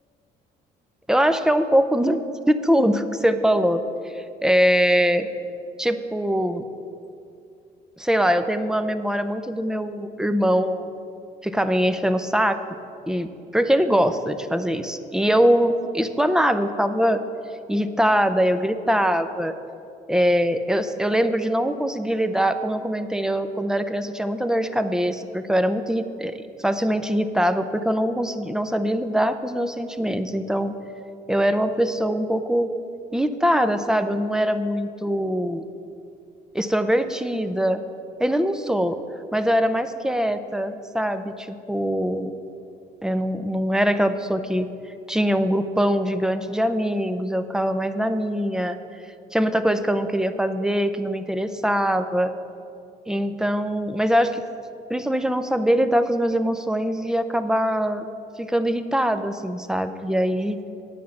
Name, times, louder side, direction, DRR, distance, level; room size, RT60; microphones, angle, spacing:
voice 1, 1.1-3.8 4.4-5.3 5.8-6.6 8.0-10.9 11.4-12.6 13.1-13.3 13.5-17.2 17.7-19.5 20.1-30.7 31.3-32.7 33.1-35.6 36.5-37.8 38.2-39.0 39.3-42.3 43.0-44.7 45.1-48.8 49.3-52.3 53.1-54.4 54.9-58.1 58.4-60.6, equal, 5° right, 9 dB, 0.5 m, -22 dB
9.8 x 5.8 x 8.5 m, 2.5 s
cardioid pair, 110°, 17 cm